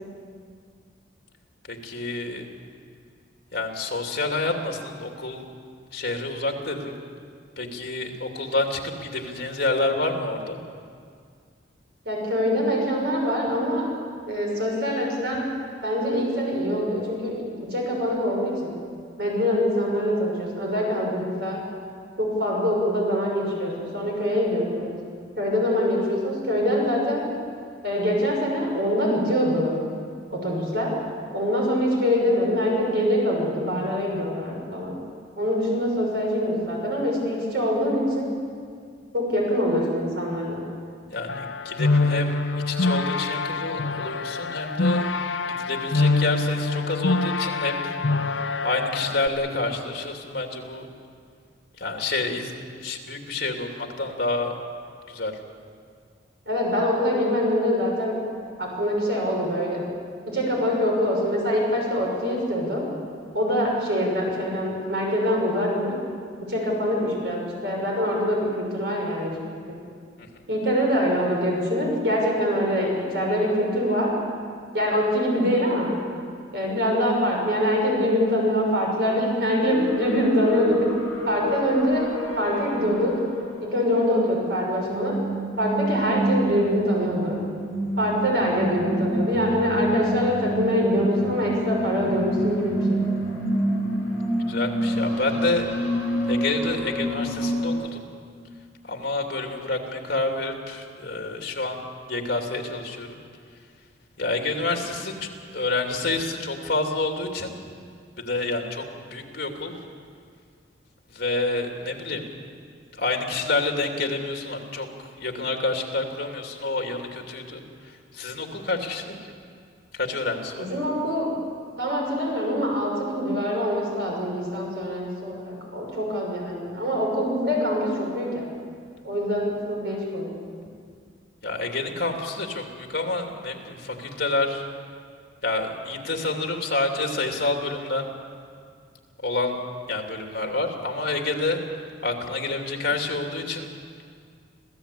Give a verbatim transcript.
Peki yani sosyal hayat nasıl? Okul, şehre uzak dedin. Peki okuldan çıkıp gidebileceğiniz yerler var mı orada? Ya köyde mekanlar var ama e, sosyal açıdan bence ilk sene iyi oluyor. Çünkü içe kapanık olduğu için mecburen insanlarla tanışıyorsun. Özellikle hazırlıkta çok fazla okulda zaman geçiriyorsun. Sonra köye gidiyorsunuz. Köyde zaman geçiyorsunuz. Köyden zaten e, geçen sene onda bitiyordu otobüsler. Ondan sonra hiçbir yere gidemedim. Herkes geriye kalıyordu. Barlara gidiyorlar falan. Onun dışında sosyalleşemiyorsun zaten ama işte iç içe olduğun için çok yakın oluyorsun insanlarla. Yani gidebil hem iç içe olduğu için yakın ol- oluyorsun hem de gidilebilecek yer sayısı çok az olduğu için hep aynı kişilerle karşılaşıyorsun. Bence bu yani şey İz- büyük bir şehirde olmaktan daha güzel. Evet, ben okula girmediğimde zaten aklımdaki şey oldu böyle. İçe kapanık bir okul olsun. Mesela ilk başta ODTÜ'yü istiyordu. O da şehirden, şeyden, merkezden uzak. İçe kapanıkmış biraz işte. Zaten orada da bir kültür var yani. İlkede de öyle olur diye düşünüyorum. Gerçekten öyle içeride bir kültür var. Yani ODTÜ gibi değil ama e, biraz daha farklı. Yani herkes birbirini tanıyor. Partiler değil, herkes birbirini tanıyor. Partiden önce parka gidiyorduk. İlk önce orada oturuyorduk parti başına. Parktaki herkes birbirini tanıyordu. Partide de herkes birbirini tanıyordu. Yani hani arkadaşlarla takılmaya gidiyormuşsun ama ekstra para ödüyormuşsun gibi bir şey. Güzelmiş ya. Ben de Ege'de, Ege Üniversitesi'nde okudum. Ama bölümü bırakmaya karar verip e, şu an Y K S'ye çalışıyorum. Ya Ege Üniversitesi ç- öğrenci sayısı çok fazla olduğu için bir de yani çok büyük bir okul ve ne bileyim aynı kişilerle denk gelemiyorsun. Hani çok yakın arkadaşlıklar kuramıyorsun. O yanı kötüydü. Sizin okul kaç kişilik? Kaç öğrencisi var? Bizim okul tam hatırlamıyorum ama altı bin civarı olması lazım lisans öğrencisi olarak. O çok az yani. Ama okul bir de kampüs çok büyük yani. O yüzden çok değişik oluyor. Ya Ege'nin kampüsü de çok büyük ama ne bileyim fakülteler ya İİT'te sanırım sadece sayısal bölümden olan yani bölümler var ama Ege'de aklına gelebilecek her şey olduğu için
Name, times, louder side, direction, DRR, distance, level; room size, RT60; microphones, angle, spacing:
voice 1, 1.7-2.5 3.5-5.5 5.9-7.0 7.6-10.6 41.1-45.1 45.5-48.0 48.3-50.9 51.8-52.5 52.8-54.5 55.1-55.4 70.2-70.5 94.5-95.7 96.3-98.1 98.8-101.8 102.1-103.2 104.2-107.6 108.2-109.8 111.1-112.2 113.0-114.9 115.2-119.3 119.9-120.7 131.4-134.7 135.4-138.1 139.2-139.6 139.9-141.6 142.0-143.7, left 2 dB, 55° left, 3 dB, 3.0 m, -28 dB
voice 2, 12.0-13.9 14.3-15.4 15.8-17.3 17.7-18.7 19.2-21.6 22.2-24.9 25.4-27.2 27.8-29.8 30.3-30.9 31.3-35.0 35.4-38.3 39.1-40.6 56.4-58.2 58.6-59.8 60.3-62.9 63.3-65.9 66.5-69.3 69.7-69.8 70.5-74.1 74.7-75.9 76.5-80.9 81.3-82.1 82.3-83.1 83.7-85.2 85.6-87.4 88.0-93.0 120.6-121.3 121.8-128.5 129.0-130.3, equal, 60° right, -1 dB, 6.4 m, -24 dB
sound 1, 41.3-49.3, left 3 dB, 85° left, 0.7 m, -25 dB
sound 2, 79.6-97.7, right 1 dB, 15° left, 5.9 m, -28 dB
26.5 x 16.0 x 8.7 m, 2.1 s
head